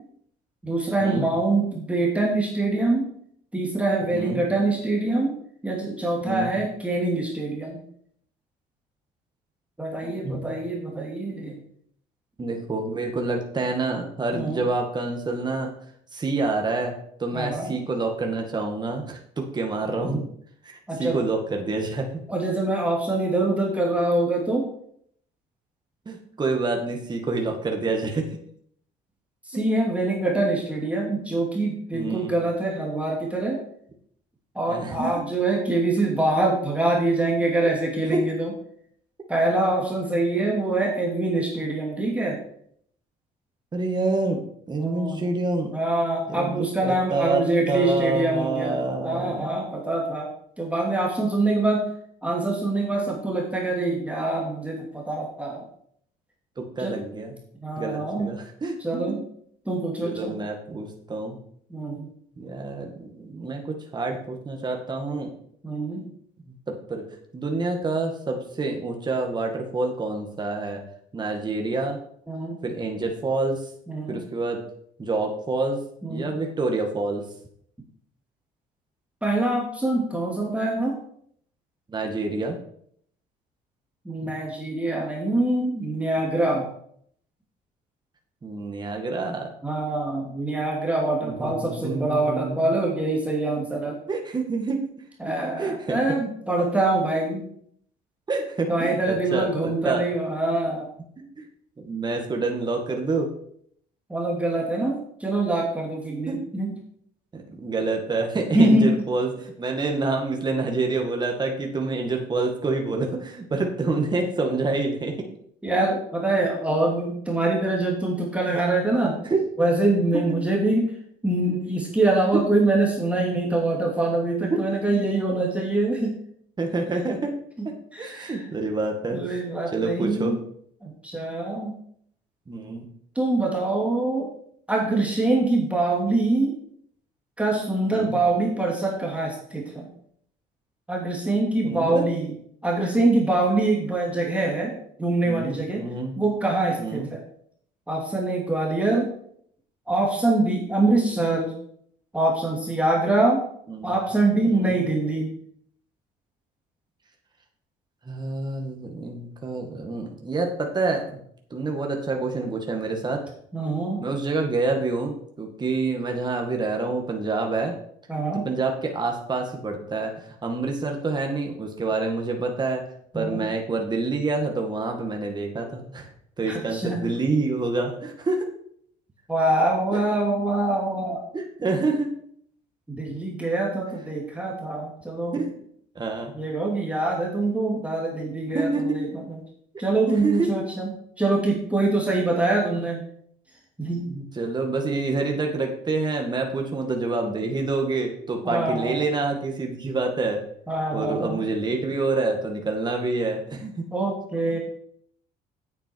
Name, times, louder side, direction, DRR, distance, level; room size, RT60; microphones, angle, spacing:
voice 1, 0.6-3.1 3.5-5.3 5.6-7.8 9.8-11.6 14.3-14.6 17.3-17.7 20.9-21.2 22.3-24.7 29.5-33.6 34.5-38.5 39.3-42.4 44.8-45.3 45.7-50.3 50.6-51.9 52.2-55.6 56.8-56.9 57.6-58.3 58.8-59.2 59.6-60.3 61.7-62.1 65.6-66.0 72.3-72.6 73.9-74.2 76.0-76.3 79.2-80.9 84.0-86.7 89.6-93.9 95.2-97.4 98.7-100.9 104.1-106.7 108.5-108.9 115.6-119.2 119.6-120.9 121.2-126.1 127.9-128.4 129.1-130.4 130.8-131.7 133.1-134.3 134.7-136.5 137.4-139.9 140.9-142.3 142.6-144.7 145.0-145.8 146.2-147.2 147.9-149.1 149.9-151.5 152.1-153.4 153.8-155.3 163.5-164.0 168.1-168.5 173.1-173.4 176.5-177.0 179.3-181.3 182.9-185.3 186.3-189.4 189.8-190.9 191.2-193.0 193.8-194.1 198.4-199.0 200.7-201.4 203.9-204.6, right 2 dB, 5° right, -1 dB, 2.9 m, -24 dB
voice 2, 10.0-10.5 12.4-15.7 16.1-16.9 17.2-20.2 21.0-22.1 26.1-28.3 29.5-29.6 31.9-32.3 34.7-35.1 38.1-38.2 43.7-45.7 46.3-49.6 56.8-57.4 57.8-59.0 60.0-61.4 62.4-65.3 66.5-67.0 67.3-70.8 71.1-72.0 72.6-73.6 74.1-74.6 75.0-75.8 76.1-77.2 81.9-82.6 84.2-84.3 88.4-89.5 91.2-92.8 93.6-93.8 94.1-94.8 95.6-96.0 98.3-99.5 99.8-100.0 101.4-101.5 101.8-103.3 106.3-106.4 107.3-115.3 119.3-119.4 120.1-120.2 122.3-122.4 124.5-124.6 126.6-127.3 127.6-129.2 129.7-130.3 132.5-132.8 137.9-138.2 141.6-142.0 145.2-146.1 146.8-147.1 153.7-153.9 154.5-154.8 158.1-161.2 161.5-163.2 164.0-167.8 168.4-172.8 173.1-176.1 176.4-178.4 179.9-180.0 181.3-182.1 185.3-185.5 186.0-186.3 188.5-189.2 189.7-190.5 194.1-200.4 200.9-203.8 204.5-204.6, right 3 dB, 25° right, 2 dB, 2.1 m, -27 dB
9.0 x 8.3 x 4.7 m, 0.65 s
cardioid pair, 110°, 17 cm